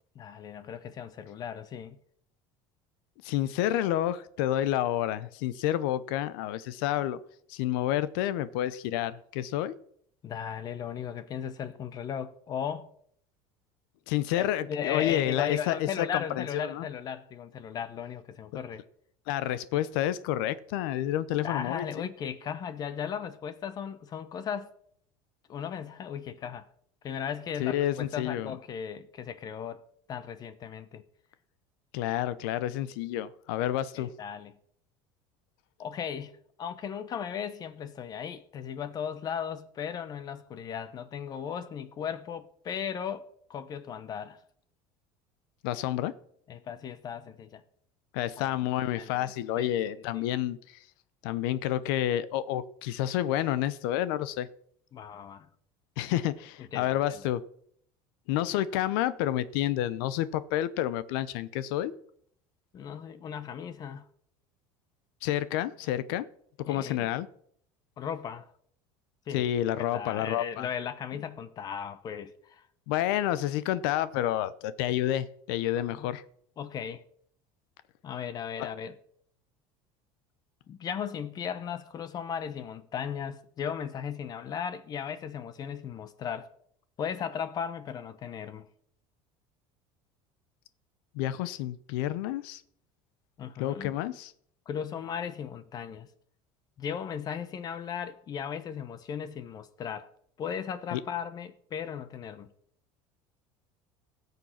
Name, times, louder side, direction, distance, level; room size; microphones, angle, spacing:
voice 1, 0.1-2.0 10.2-12.9 14.3-18.8 21.4-24.7 25.5-26.7 27.0-29.8 30.1-31.0 33.9-34.5 35.8-36.3 36.6-43.2 43.5-44.4 46.5-47.6 48.4-48.6 48.9-50.2 54.9-55.5 56.7-57.2 62.7-64.0 66.7-67.1 68.0-68.5 69.3-69.5 69.9-72.6 75.8-76.1 76.6-77.0 78.0-78.9 80.7-86.5 87.0-88.7 93.4-93.9 94.7-96.1 96.8-100.1 100.4-102.5, left 8 dB, 35° left, 0.8 m, -36 dB
voice 2, 3.2-7.2 7.5-9.7 14.1-16.9 19.3-21.9 27.6-28.5 31.9-34.1 45.6-46.1 48.1-50.6 51.2-54.5 56.0-57.4 58.3-61.9 65.2-66.3 66.6-67.3 69.3-70.7 72.9-76.2 78.6-78.7 91.1-92.6 93.6-94.3 100.9-101.0, left 12 dB, 80° left, 0.8 m, -29 dB
17.5 x 6.8 x 5.8 m
cardioid pair, 140°, 11 cm